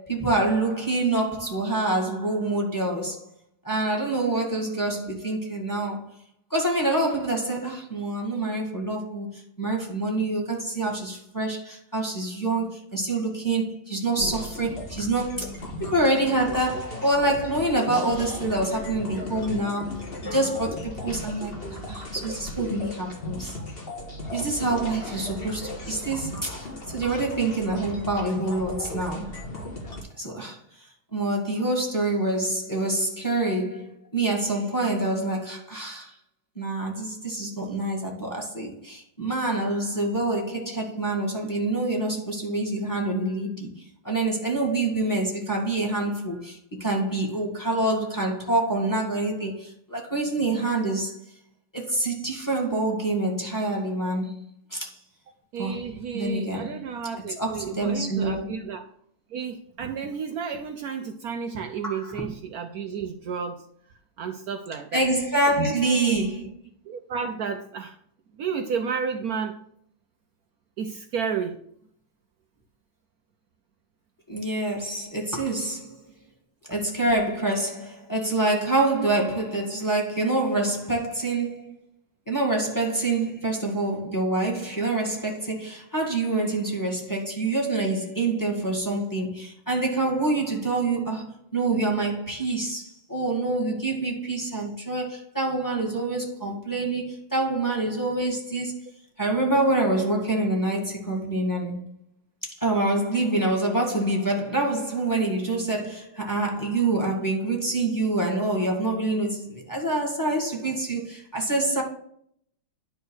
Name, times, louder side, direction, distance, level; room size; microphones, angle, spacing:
voice 1, 0.0-3.3 3.6-6.1 6.5-23.5 24.3-29.4 30.2-30.6 31.1-36.1 36.6-43.7 44.0-51.2 51.7-54.3 54.7-55.0 55.6-55.8 56.1-56.8 57.4-58.4 61.9-62.2 64.9-66.5 74.3-76.0 76.7-81.8 82.3-98.7 99.2-101.8 102.6-111.8, right 2 dB, 10° left, 1.7 m, -26 dB
sound 1, 14.2-30.0, left 1 dB, 30° left, 1.6 m, -36 dB
voice 2, 55.5-58.8 59.3-63.6 64.2-65.0 65.6-66.2 66.9-68.0 68.4-69.6 70.8-71.6, right 6 dB, 85° right, 0.8 m, -31 dB
10.0 x 3.4 x 6.3 m
omnidirectional pair, 2.4 m